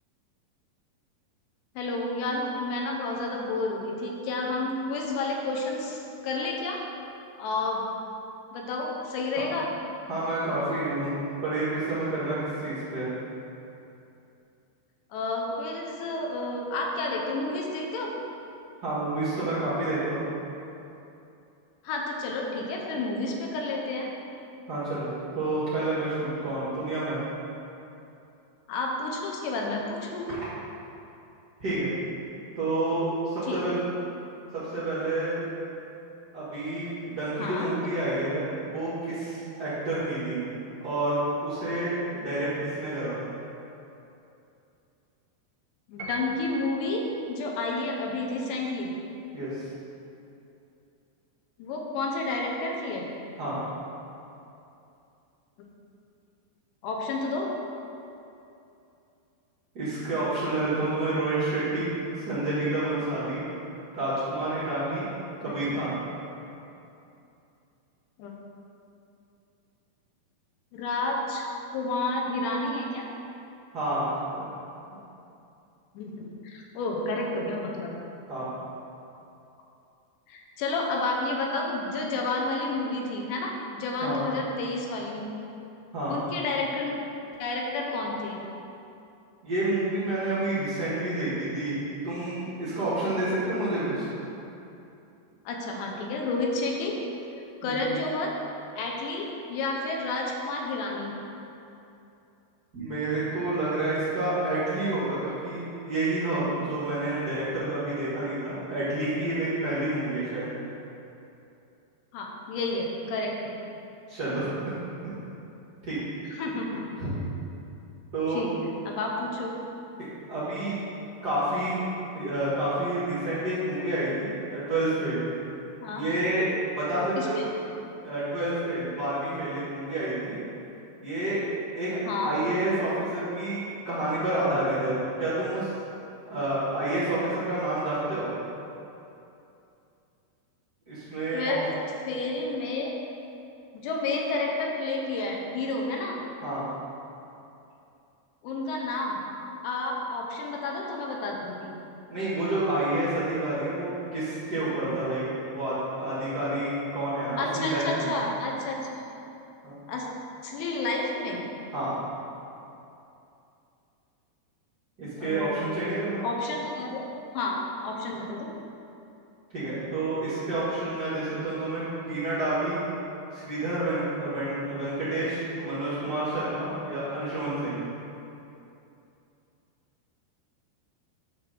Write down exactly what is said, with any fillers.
Hello यार, मैं ना बहुत ज्यादा बोर हो रही थी। क्या हम क्विज वाले क्वेश्चंस कर ले क्या? आ, बताओ, सही हाँ रहेगा? हाँ, मैं काफी हूँ। पर ये क्विज हमें करना किस चीज पे है? क्विज। आप क्या देखते हो, मूवीज देखते हो? हाँ, मूवीज तो मैं काफी देखता हूँ। हाँ तो चलो ठीक है, फिर मूवीज पे कर लेते हैं। हाँ चलो, तो पहला क्वेश्चन कौन, तुम या मैं? आप पूछ लो, उसके बाद मैं पूछ लूंगी। ठीक है। तो सबसे ठीक है। पहले सबसे पहले अभी डंकी जो हाँ। मूवी आई है वो किस एक्टर की थी, और उसे डायरेक्ट किसने करा था? डंकी मूवी जो आई है अभी रिसेंटली, यस। वो कौन से डायरेक्टर की है? हाँ। ऑप्शन तो दो। इसके ऑप्शन मैं देता हूँ तुम्हें। रोहित शेट्टी, संजय लीला बंसाली, राजकुमार हिरानी, कबीर खान। राजकुमार हिरानी है क्या? हाँ ओ, करेक्ट हो गया मतलब। हाँ। चलो अब आप ये बताओ, जो जवान वाली मूवी थी है ना, जवान हाँ। दो हज़ार तेईस वाली मूवी, हाँ, उनके डायरेक्टर डायरेक्टर कौन थे? ये मूवी मैंने अभी रिसेंटली देखी थी। तुम इसका ऑप्शन दे सकते हो मुझे कुछ? अच्छा हाँ ठीक है, रोहित शेट्टी, हम्म, करण जौहर, एटली, या फिर राजकुमार हिरानी। मेरे को लग रहा है इसका एटली होगा, क्योंकि यही था जो मैंने डायरेक्टर का अभी देखा नहीं था। एटली की ये मेरी पहली मूवी है शायद। हाँ यही है, करेक्ट है। चलो ठीक। तो ठीक है, अब आप पूछो। ठीक, अभी काफी अ, काफी रिसेंटली एक मूवी आई थी, ट्वेल्थ फेल। हाँ। ये बता किस सकते हो? पे? ट्वेल्थ फेल, बारहवीं फेल, एक मूवी आई थी। ये एक हाँ। आईएएस ऑफिसर की कहानी पर आधारित है। क्या तुम उस आईएएस ऑफिसर का नाम जानते हो? इसमें ऑफ ट्वेल्थ फेल में जो मेन कैरेक्टर प्ले किया है, हीरो है ना, हाँ। उनका नाम आप ऑप्शन बता दो तो मैं बता दूंगी। नहीं, वो जो आईएएस अधिकारी है वो किसके ऊपर था, लाइक वो आ- अधिकारी कौन है असली अच्छा अच्छा लाइफ में? अच्छा अच्छा अच्छा। हाँ। असली लाइफ में? हाँ। इसके ऑप्शन चाहिए तुम्हें? ऑप्शन बता दो। हाँ, ऑप्शन बता दो। ठीक है, तो इसके ऑप्शन मैं दे सकता हूँ तुम्हें। टीना डावी, श्रीधर वें, वें, वेंकटेश, मनोज कुमार शर्मा, या अंशुमन सिंह।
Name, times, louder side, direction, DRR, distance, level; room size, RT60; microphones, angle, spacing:
voice 1, 1.8-6.8 7.4-7.8 8.5-9.7 15.1-18.1 21.8-24.1 28.7-30.4 33.4-33.6 37.4-37.7 45.9-47.0 47.3-48.9 51.6-53.1 56.8-57.5 65.5-65.6 68.2-68.3 70.7-71.4 71.7-73.1 75.9-77.9 80.3-85.3 86.1-87.0 87.4-88.4 93.5-93.6 95.5-97.0 97.6-98.3 98.8-101.1 112.1-113.6 116.3-116.9 118.3-119.6 125.8-126.0 127.2-127.4 132.0-132.3 141.3-141.8 142.1-142.9 143.8-146.2 148.4-149.2 149.6-151.8 157.4-159.0 159.9-160.1 160.4-161.4 165.2-167.0 167.3-167.6 167.8-168.5, left 2 dB, 85° left, 0 dB, 3.0 m, -30 dB
voice 2, 10.1-11.1 11.4-13.1 18.8-20.2 24.7-27.2 31.6-31.9 32.6-33.8 34.5-35.4 36.3-40.4 40.8-42.5 42.8-43.3 49.3-49.7 53.4-53.6 59.7-61.9 62.2-63.4 63.9-65.0 65.4-66.0 73.7-74.4 78.3-78.5 84.0-84.2 85.9-86.1 89.4-91.7 92.0-94.1 97.6-97.9 102.7-110.5 114.1-114.7 115.0-115.1 115.8-116.0 117.0-117.1 118.1-118.4 120.3-120.8 121.2-121.9 122.1-125.2 125.9-127.4 128.0-130.3 131.0-131.4 131.7-135.7 136.3-138.3 140.9-141.5 146.4-146.7 152.1-158.1 159.6-159.8 161.7-161.9 165.0-166.2 169.5-172.8 173.3-177.8, right 2 dB, 85° right, -11 dB, 0.8 m, -29 dB
Piano, 46.0-46.9, right 3 dB, 70° right, 1.5 m, -39 dB
9.3 x 3.4 x 6.4 m, 2.7 s
omnidirectional pair, 4.9 m